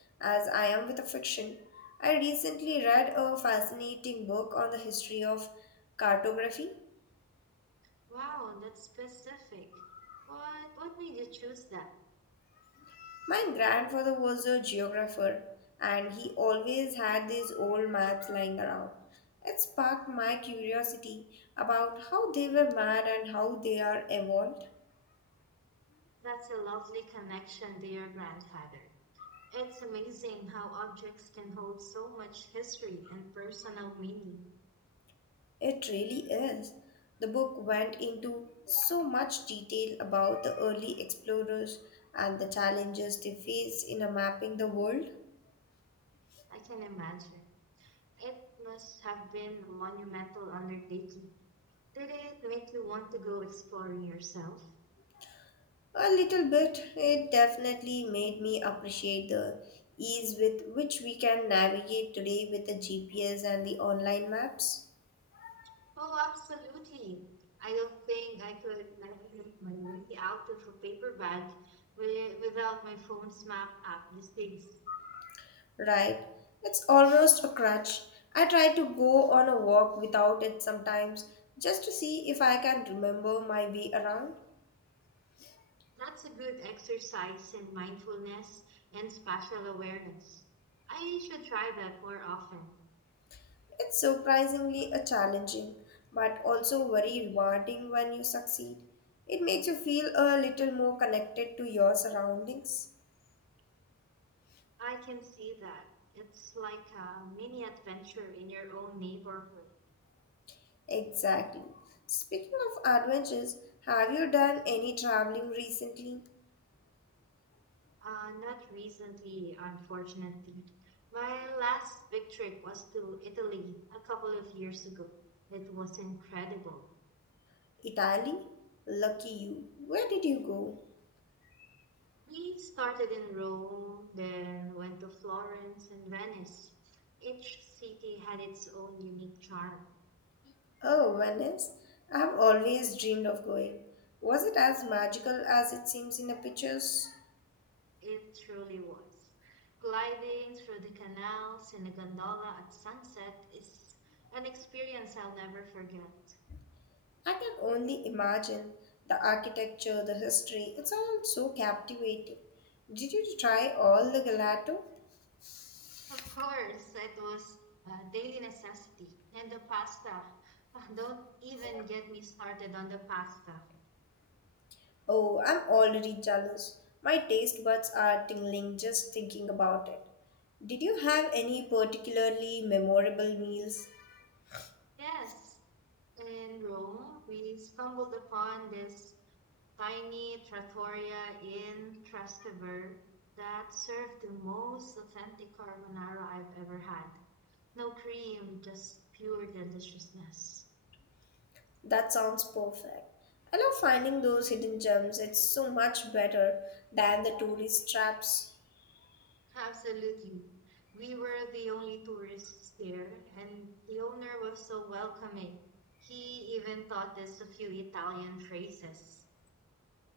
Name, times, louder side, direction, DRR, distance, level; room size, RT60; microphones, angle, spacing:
voice 1, 0.2-5.5 6.0-6.7 9.8-10.2 12.9-15.4 15.8-18.9 19.4-21.2 21.6-24.5 29.2-29.4 35.6-36.7 37.2-41.8 42.1-45.1 55.2-55.3 55.9-59.6 60.0-64.8 65.4-65.7 69.9-70.0 74.9-75.5 75.8-76.2 76.6-78.0 78.3-81.3 81.6-84.3 85.4-85.5 93.8-95.7 96.1-98.8 99.3-102.8 110.9-111.7 112.1-113.5 113.9-116.2 127.8-128.4 128.9-130.8 140.8-141.7 142.1-143.8 144.2-147.2 157.3-158.7 159.1-162.4 162.9-164.8 165.4-165.7 165.9-166.3 171.7-171.8 175.1-176.7 177.0-180.0 180.6-184.2 184.5-184.7 201.8-203.0 203.5-206.6 206.9-208.5, left 5 dB, 40° left, 11 dB, 0.3 m, -30 dB
voice 2, 8.1-9.8 10.3-11.9 26.2-28.9 29.5-34.5 46.5-47.4 47.8-51.3 51.9-54.7 66.0-67.2 67.6-74.6 86.0-90.4 90.9-92.7 104.8-105.8 106.1-109.7 118.0-120.6 121.1-125.1 125.5-126.8 132.3-136.7 137.2-139.8 148.0-149.1 149.4-153.8 154.3-156.1 166.1-167.6 167.8-173.6 185.0-185.6 186.2-189.1 189.8-192.9 193.4-197.1 197.7-200.6 209.5-215.6 216.0-219.2, right 4 dB, 55° right, 9 dB, 0.6 m, -41 dB
7.0 x 3.5 x 5.7 m, 0.83 s
head